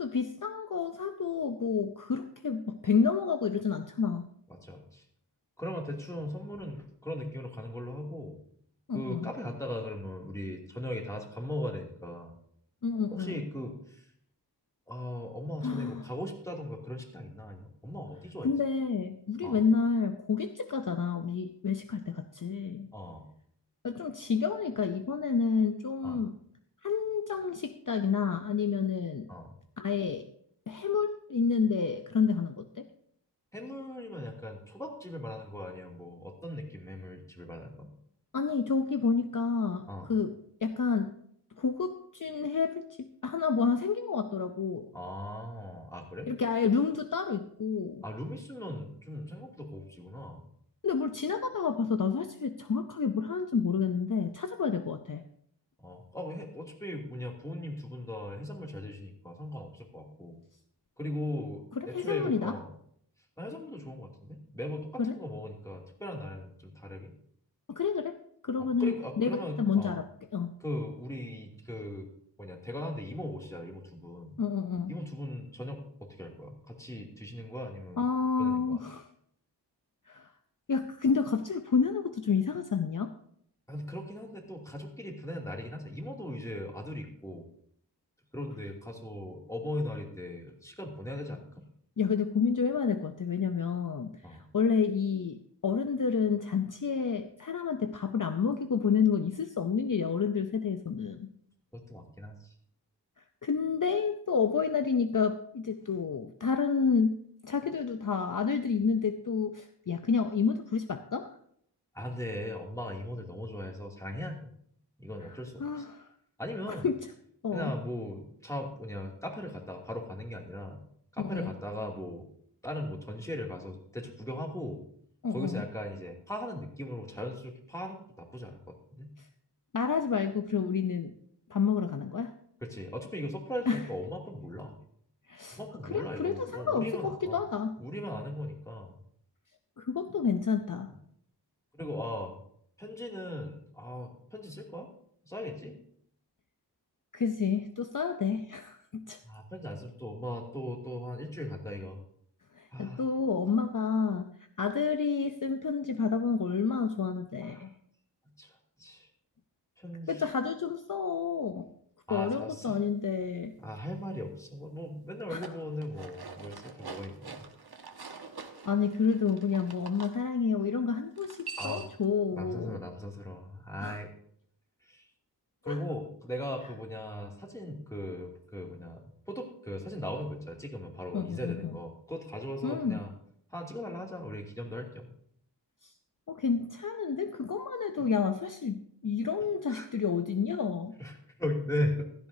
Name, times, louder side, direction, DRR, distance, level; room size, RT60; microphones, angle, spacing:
voice 1, 0.0-4.3 8.9-9.3 12.8-13.4 15.6-16.0 18.4-22.9 23.8-26.4 26.8-29.3 29.8-30.2 30.7-32.9 38.3-40.4 40.6-41.1 41.6-44.9 46.3-48.0 50.8-55.2 61.8-62.6 65.0-65.2 67.7-68.2 68.4-70.6 74.4-74.9 78.0-79.1 80.1-80.3 80.7-83.1 92.0-101.3 103.4-107.1 107.4-111.3 115.2-116.1 116.7-117.0 117.4-117.7 121.2-121.5 125.2-125.6 129.2-129.3 129.7-131.1 131.5-132.3 133.7-133.8 135.3-137.7 139.8-140.9 147.1-149.2 152.5-154.3 154.6-157.7 160.1-161.7 162.1-163.5 165.3-165.5 168.7-172.8 173.8-174.0 175.6-175.8 181.1-181.8 182.6-183.0 185.8-185.9 186.3-190.9, left 6 dB, 50° left, 8 dB, 0.7 m, -30 dB
voice 2, 4.5-5.0 5.6-8.4 8.9-12.4 13.1-14.0 14.9-18.5 19.4-19.6 22.9-23.3 26.0-26.2 29.3-29.5 33.5-37.9 39.9-40.1 44.9-46.3 48.0-50.4 55.8-60.4 61.0-62.7 63.4-67.1 68.6-70.0 70.6-72.1 72.4-74.4 74.9-78.0 78.4-78.8 83.7-87.5 88.3-91.6 94.2-94.5 101.7-102.4 111.9-114.5 115.0-115.9 116.4-116.9 117.5-120.8 121.1-122.3 122.6-124.8 125.3-129.1 132.6-134.8 135.5-137.4 137.8-138.9 141.7-142.4 142.8-144.9 145.2-145.8 149.2-152.0 152.7-153.1 157.4-157.7 158.4-159.1 159.8-160.2 162.1-162.8 163.6-167.4 171.6-171.8 172.3-174.1 174.9-175.1 175.6-183.1 183.5-185.1 189.7-189.9 191.0-192.1, left 1 dB, 5° left, 0 dB, 2.6 m, -39 dB
sound 1, 165.2-170.2 171.2-172.0, right 4 dB, 65° right, 1.2 m, -45 dB
15.5 x 12.5 x 2.7 m, 0.66 s
wide cardioid pair, 45°, 42 cm